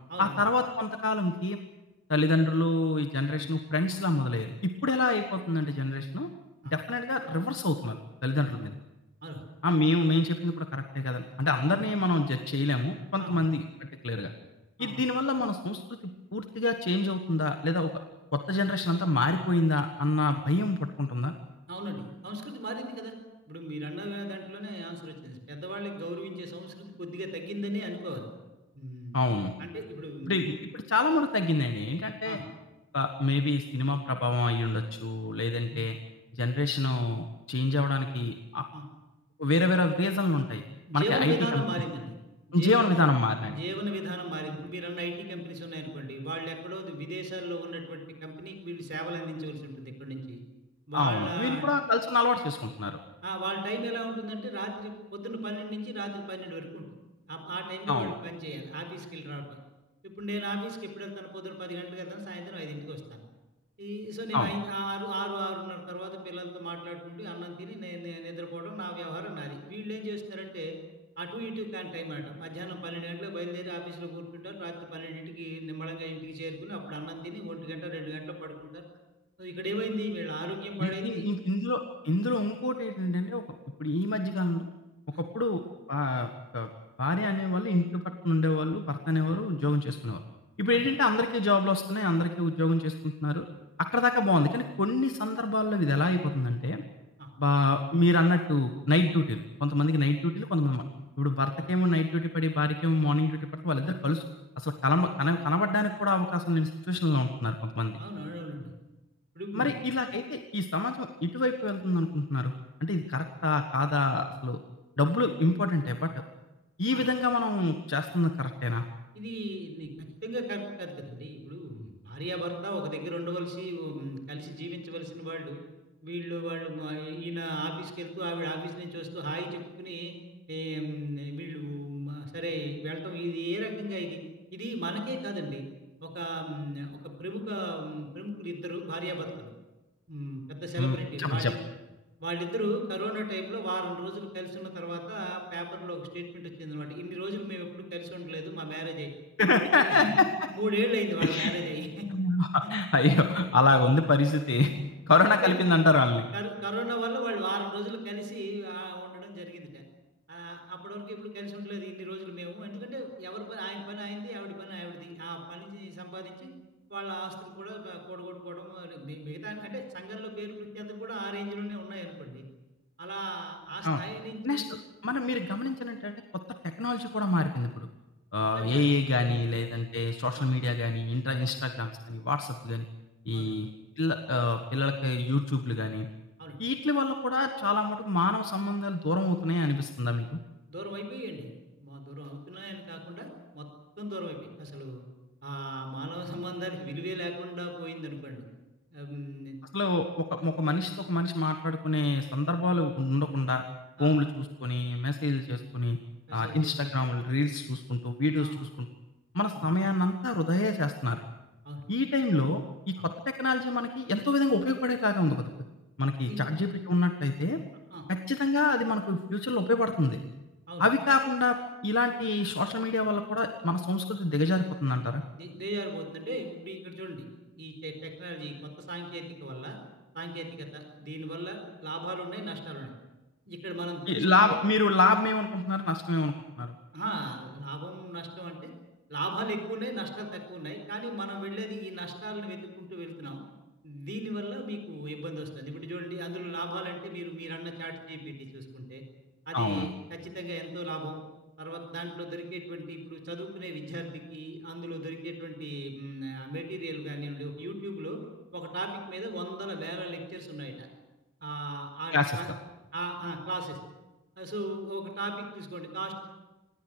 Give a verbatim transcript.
ఆ అవునవును. తర్వాత కొంతకాలంకి తల్లిదండ్రులు, ఈ జనరేషను ఫ్రెండ్స్‌లా మొదలయ్యారు. ఇప్పుడెలా అయిపోతుందంటే జనరేషను ఆ! డెఫినిట్‌గా రివర్స్ అవుతున్నారు తల్లిదండ్రుల మీద. అవును. ఆ! మేము మేము చెప్పింది కూడా కరెక్టే కదండి. అంటే అందరిని మనం జడ్జ్ చేయలేము. అవును. కొంతమంది పర్టిక్యులర్‌గా. ఇది అవును. దీనివల్ల మన సంస్కృతి పూర్తిగా చేంజ్ అవుతుందా? లేదా ఒక కొత్త జనరేషన్ అంతా మారిపోయిందా? అన్న భయం పట్టుకుంటుందా? అవునండి. సంస్కృతి మారింది కదా! ఇప్పుడు మీరన్న దాంట్లోనే ఆన్సరొచ్చేసింది. పెద్దవాళ్ళని గౌరవించే సంస్కృతి కొద్దిగా తగ్గిందని అనుకోవాలి. హ్మ్. అవును. అంటే ఇప్పుడు ఇప్పుడు ఇప్పుడు చాలా మటుకు తగ్గిందండి. ఏంటంటే ఆ! ఆహ్, మేబీ సినిమా ప్రభావం అయ్యుండొచ్చు. లేదంటే జనరేషను చేంజ్ అవ్వడానికి ఆహ్, ఆ! వేరే వేరే రీజన్‌లుంటాయి. మనకి జీవన ఐటీ విధానం కంపెనీస్ మారిందండి. జీవన జీవన విధానం మారినాయి. జీవన విధానం మారింది. ఇప్పుడు మీరన్న ఐటీ కంపెనీస్ ఉన్నాయనుకోండి. వాళ్ళెక్కడో విదేశాల్లో ఉన్నటువంటి కంపెనీకి వీళ్ళు సేవలందించవలసి ఉంటుంది ఇక్కడి నుంచి. వాళ్ళ అవును. వీళ్ళు కూడా ఆ కల్చర్‌ని అలవాటు చేసుకుంటున్నారు. ఆ! వాళ్ళ టైం ఎలా ఉంటుందంటే రాత్రి పొద్దున్న పన్నెండు నుంచి రాత్రి పన్నెండు వరకు ఉంటుంది. ఆ ఆ టైంలో అవును. వాళ్ళు పని చేయాలి. ఆఫీస్‌కెళ్ళి రావటం. ఇప్పుడు నేను ఆఫీస్‌కి ఎప్పుడెళ్తాను పొద్దున పది గంటలకెళ్తాను. సాయంత్రం ఐదుకి వస్తాను. ఈ సో, నేను అవును. ఐదు ఆరు, ఆరు, ఆరున్నర తర్వాత పిల్లలతో మాట్లాడుకుంటూ అన్నం తిని నేను నిద్రపోవడం నా వ్యవహారం నాది. వీళ్ళేం చేస్తున్నారంటే అటు ఇటు కాని టైం మాట. మధ్యాహ్నం పన్నెండు గంటలకు బయలుదేరి ఆఫీస్‌లో కూర్చుంటారు. రాత్రి పన్నెండుకి నిమ్మళంగా ఇంటికి చేరుకొని అప్పుడు అన్నం తిని ఒంటి గంట, రెండు గంటలకు పడుకుంటారు. సో, ఇక్కడేమైంది వీళ్ళ ఆరోగ్యం ఇ ఇ పాడైంది. ఇంక ఇందులో ఇందులో ఇంకోటేంటంటే ఒక ఇప్పుడు ఈ మధ్య కాలంలో ఒకప్పుడు ఆహ్, ఒక భార్య అనేవాళ్ళు ఇంటి పట్టున ఉండేవాళ్ళు. భర్త అనేవారు ఉద్యోగం చేసుకునేవారు. అవును. ఇప్పుడేంటంటే అందరికీ జాబ్‌లొస్తున్నాయి. అందరికీ ఉద్యోగం చేసుకుంటున్నారు. అక్కడిదాకా బావుంది. కానీ కొన్ని సందర్భాల్లో ఇదెలా అయిపోతుందంటే ఆ! బా మీరన్నట్టు నైట్ డ్యూటీలు. కొంతమందికి నైట్ డ్యూటీలు కొంతమంది మ ఇప్పుడు భర్తకేమో నైట్ డ్యూటీ పడి, భార్యకేమో మార్నింగ్ డ్యూటీ పడితే వాళ్ళిద్దరూ కలుసు అసలు కలమ కన కనపడడానికి కూడా అవకాశం లేని సిట్యుయేషన్‌లో ఉంటున్నారు కొంతమంది. అవును. అవునవునండి. ఇప్పుడు మరి ఇలాగైతే ఈ సమాజం ఎటువైపు వెళ్తుందనుకుంటున్నారు? అంటే ఇది కరెక్టా? కాదా? అసలు డబ్బులు ఇంపార్టెంటే. బట్ ఈ ఆ! విధంగా మనం చేస్తున్నది కరెక్టేనా? ఇది ఇది ఖచ్చితంగా కరెక్ట్ కాదు కదండీ! ఇప్పుడు భార్యాభర్త ఒక దగ్గర ఉండవలసి హ్మ్, కలిసి జీవించవలసిన వాళ్ళు, వీళ్ళు వాళ్ళు మ ఈయన ఆఫీస్‌కెళ్తూ, ఆవిడ ఆఫీస్ నుంచి వస్తూ హాయ్ చెప్పుకొని ఏం వీళ్ళు మ సరే వెళ్ళటం ఇది ఏ రకంగా ఇది? ఇది మనకే కాదండి. ఒక హ్మ్, ఒక ప్రముఖ హ్మ్, ప్రముఖులిద్దరు భార్యాభర్తలు. హ్మ్. పెద్ద హ్మ్. సెలబ్రిటీలు. చెప్పండి. వాళ్ళి చెప్పండి. వాళ్ళిద్దరూ కరోనా టైంలో వారం రోజులు కలిసున్న తర్వాత పేపర్‌లో ఒక స్టేట్‌మెంట్ వచ్చిందనమాట. ఇన్ని రోజులు మేమెప్పుడు కలిసి ఉండలేదు. మా మ్యారేజ్ అయ్యి. ఇప్పటికి మూడు ఏళ్లయింది వాళ్ళ మ్యారేజ్ అయ్యి. అయ్యో! అలాగుంది పరిస్థితి. కరోనా అంటే కలిపిందంటారు ఆళ్ళని. కరో కరోనా వల్ల వాళ్ళు వారం రోజులు కలిసి ఆహ్, ఉండడం జరిగిందిట. ఆహ్, అప్పటి వరకు ఎప్పుడు కలిసి ఉండలేదు ఇన్ని రోజులు మేము. ఎందుకంటే ఎవరి పని ఆయన పని ఆయనది, ఆవిడ పని ఆవిడది. ఆ పని సంపాదించి వాళ్ళ ఆస్తులు కూడా బ కూడగొట్టుకోవడం మి మిగతా అంటే సంఘంలో పేరు ప్రఖ్యాతులు కూడా ఆ రేంజ్‌లోనే ఉన్నాయనుకోండి. అలా ఆ అవును. స్థాయి నుంచి నెక్స్ట్ మనం మీరు గమనించినట్టయితే కొత్త టెక్నాలజీ కూడా మారిపోయిందిప్పుడు. ఆహ్, ఖచ్చితంగా. ఏఐ గాని, లేదంటే సోషల్ మీడియా గాని, ఇంటా ఇన్‌స్టాగ్రామ్స్ గాని, వాట్సాప్ గాని, ఈ అవును. పిల్ల ఆహ్, పిల్లలకి యూట్యూబ్‌లు గాని, అవునండి. ఈట్లి వల్ల కూడా చాలా మటుకు మానవ సంబంధాలు దూరం అవుతున్నాయి అనిపిస్తుందా మీకు? దూరం అయిపోయాయండి. మా దూరం అవుతున్నాయని కాకుండా మొత్తం దూరం అయిపోయాయి. అసలు ఆ మానవ సంబంధానికి విలువే లేకుండా పోయిందనుకోండి. ఆహ్, హ్మ్. అసలు ఒక ఒక మనిషితో ఒక మనిషి మాట్లాడుకునే సందర్భాలు ఉండకుండా ఆ! ఫోన్‌లు చూసుకొని, మెసేజ్‌లు చేసుకొని, ఆహ్, మెసేజ్ చేసుకొని ఇన్‌స్టాగ్రామ్‌లు రీల్స్ చూసుకుంటూ, ఆ! వీడియోస్ చూసుకుంటూ, మన అవును. సమయాన్నంతా వృధాయే చేస్తున్నారు. అవును. ఈ టైంలో ఈ ఆ! కొత్త టెక్నాలజీ మనకి ఎంతో విధంగా ఉపయోగపడేలాగా ఉంది కదా! ఇప్పుడు మనకి ఇది చాట్ జీపీటీ ఉన్నట్టయితే ఆ! ఖచ్చితంగా అది మనకు ఫ్యూచర్‌లో ఉపయోగపడుతుంది. అవును. అవి కాకుండా ఇలాంటి సోషల్ మీడియా వల్ల కూడా మన సంస్కృతి దిగజారిపోతుందంటారా? ది దిగజారిపోతుందంటే ఇప్పుడు ఇక్కడ చూడండి. ఈ టె టెక్నాలజీ కొత్త సాంకేతిక వల్ల సాంకేతికత దీనివల్ల లాభాలున్నాయి, నష్టాలున్నాయి. ఇక్కడ మనం ఈ లాభ చూసుకునే మీరు లాభం ఏమనుకుంటున్నారు? నష్టం ఏమనుకుంటున్నారు? అహా! లాభం, నష్టం అంటే లాభాలెక్కువున్నాయి, నష్టాలు తక్కువున్నాయి. కానీ మనం వెళ్ళేది ఈ నష్టాలను వెతుక్కుంటూ వెళ్తున్నాం. దీనివల్ల మీకు ఇబ్బందొస్తుంది. ఇప్పుడు చూడండి అందులో లాభాలంటే మీరు మీరన్న చాట్ జీపీటీ చూసుకుంటే, అది అవును. ఖచ్చితంగా ఎంతో లాభం. తర్వాత దాంట్లో దొరికేటువంటి ఇప్పుడు చదువుకునే విద్యార్థికి అందులో దొరికేటువంటి హ్మ్, ఆహ్, మెటీరియల్ గానియండి, ఒక యూట్యూబ్‌లో ఒక టాపిక్ మీద వందల, వేల లెక్చర్స్ ఉన్నాయట. ఆహ్, ఆ ట క్లాసెస్. ఆ! ఆ! క్లాసెస్. సో, ఒక టాపిక్ తీసుకోండి కాస్ట్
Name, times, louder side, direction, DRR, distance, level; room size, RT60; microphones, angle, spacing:
voice 1, 0.2-1.6 2.1-6.3 6.7-8.7 9.6-13.6 14.0-14.3 14.8-15.8 16.3-17.9 18.3-21.3 29.1-29.5 30.3-32.4 32.9-36.0 36.3-38.7 39.4-40.6 40.9-41.6 42.5-43.5 50.9-53.0 57.9-58.1 64.3-64.5 80.8-83.4 83.8-84.7 85.2-85.6 85.9-86.7 87.0-90.2 90.6-93.4 93.8-96.8 97.4-100.8 101.2-104.2 104.6-107.9 109.5-112.5 112.8-114.6 115.0-116.2 116.8-118.8 140.8-141.5 149.4-150.2 151.2-151.5 152.1-154.7 155.1-156.3 173.8-174.0 174.4-174.6 175.0-176.2 176.8-177.9 178.3-182.8 183.3-183.7 184.0-186.1 186.6-190.4 199.7-203.6 204.0-206.0 206.3-208.9 209.3-211.2 211.9-212.6 212.9-215.5 216.0-217.6 218.1-220.2 220.8-221.6 221.8-225.2 234.1-236.7 249.5-249.9 262.1-262.4, left 2 dB, 80° left, 6 dB, 1.4 m, -27 dB
voice 2, 21.7-23.1 23.5-28.2 28.7-29.2 29.6-30.6 32.2-32.4 35.7-35.8 38.7-38.8 40.9-42.2 42.5-43.1 43.4-50.4 50.9-51.7 53.2-56.8 57.3-59.6 60.0-63.2 63.8-70.8 71.2-78.8 79.4-81.3 85.1-85.2 90.7-90.8 97.2-97.3 108.0-108.7 109.3-109.9 116.9-117.0 119.1-125.6 126.0-130.1 130.5-134.2 134.5-135.6 136.0-139.5 140.1-141.6 142.2-149.1 149.8-150.1 150.5-152.1 154.6-154.8 155.4-155.6 156.3-159.8 160.3-166.5 166.9-172.4 173.0-174.7 178.5-178.9 179.3-179.4 180.4-180.5 181.4-181.5 183.3-183.5 186.4-186.6 190.7-191.5 191.8-193.3 193.5-193.7 194.0-195.0 195.4-198.4 198.9-199.6 204.0-204.1 206.3-206.9 208.4-208.6 209.5-209.6 211.6-211.8 216.3-216.4 217.9-218.1 220.7-220.8 225.4-227.3 227.6-229.8 230.1-232.9 233.5-234.6 236.9-238.7 239.1-243.4 243.8-249.0 249.5-251.2 251.6-258.2 258.5-260.9 261.4-262.5 262.9-263.8 264.4-266.1, right 1 dB, 55° right, 6 dB, 4.3 m, -36 dB
26.5 x 21.0 x 6.5 m, 1.0 s
head